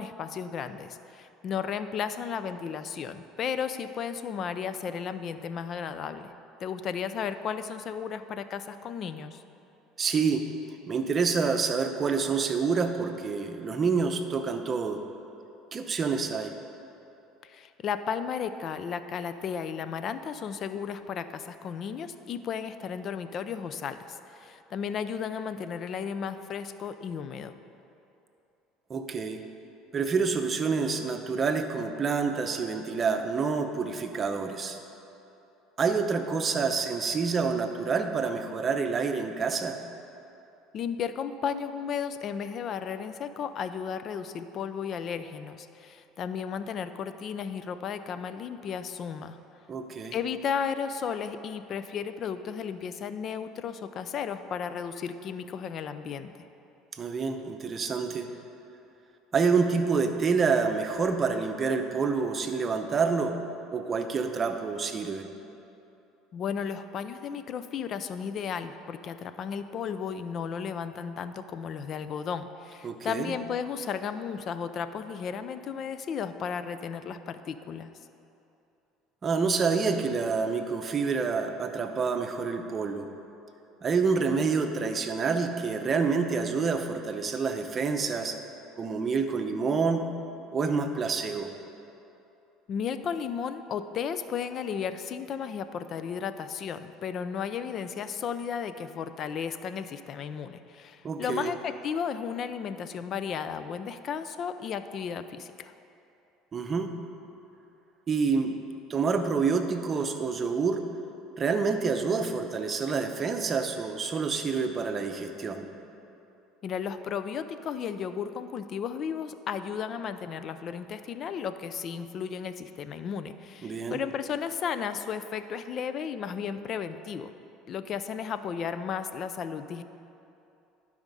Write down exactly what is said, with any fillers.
espacios grandes. No reemplazan la ventilación, pero sí pueden sumar y hacer el ambiente más agradable. ¿Te gustaría saber cuáles son seguras para casas con niños? Sí, me interesa saber cuáles son seguras porque los niños tocan todo. ¿Qué opciones hay? La palmareca, la calatea y la maranta son seguras para casas con niños y pueden estar en dormitorios o salas. También ayudan a mantener el aire más fresco y húmedo. Ok, prefiero soluciones naturales como plantas y ventilar, no purificadores. ¿Hay otra cosa sencilla o natural para mejorar el aire en casa? Limpiar con paños húmedos en vez de barrer en seco ayuda a reducir polvo y alérgenos. También mantener cortinas y ropa de cama limpia suma. Ok, Evita aerosoles y prefiere productos de limpieza neutros o caseros para reducir químicos en el ambiente. muy bien, interesante. ¿Hay algún tipo de tela mejor para limpiar el polvo sin levantarlo o cualquier trapo sirve? Bueno, los paños de microfibra son ideales porque atrapan el polvo y no lo levantan tanto como los de algodón. Ok, También puedes usar gamuzas o trapos ligeramente humedecidos para retener las partículas. ah, no sabía que la microfibra atrapaba mejor el polvo. ¿Hay algún remedio tradicional que realmente ayude a fortalecer las defensas, como miel con limón, o es más placebo? Miel con limón o tés pueden aliviar síntomas y aportar hidratación, pero no hay evidencia sólida de que fortalezcan el sistema inmune. Ok, Lo más efectivo es una alimentación variada, buen descanso y actividad física. ujú. ¿Y tomar probióticos o yogur realmente ayuda a fortalecer las defensas o solo sirve para la digestión? Mira, los probióticos y el yogur con cultivos vivos ayudan a mantener la flora intestinal, lo que sí influye en el sistema inmune. Pero en Bien, personas sanas su efecto es leve y más bien preventivo. Lo que hacen es apoyar más la salud digestiva.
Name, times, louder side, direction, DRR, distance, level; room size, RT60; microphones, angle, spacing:
voice 1, 0.0-6.3 6.6-9.4 17.4-27.5 40.7-49.4 50.1-56.5 66.3-77.9 92.7-105.7 116.6-127.3 127.7-129.8, left 7 dB, 45° left, 11 dB, 0.4 m, -34 dB
voice 2, 10.0-10.5 10.9-15.0 15.7-16.5 28.9-29.4 29.9-34.8 35.8-39.8 49.7-50.2 56.9-58.3 59.3-63.3 63.7-65.3 72.8-73.3 79.2-83.1 83.8-88.4 88.8-90.0 90.5-91.5 101.0-101.5 106.5-106.9 108.1-108.6 108.9-110.9 111.4-115.7 123.6-124.0, right 5 dB, 30° right, 6 dB, 0.7 m, -27 dB
11.5 x 5.0 x 5.4 m, 2.8 s
supercardioid pair, 105°, 0 cm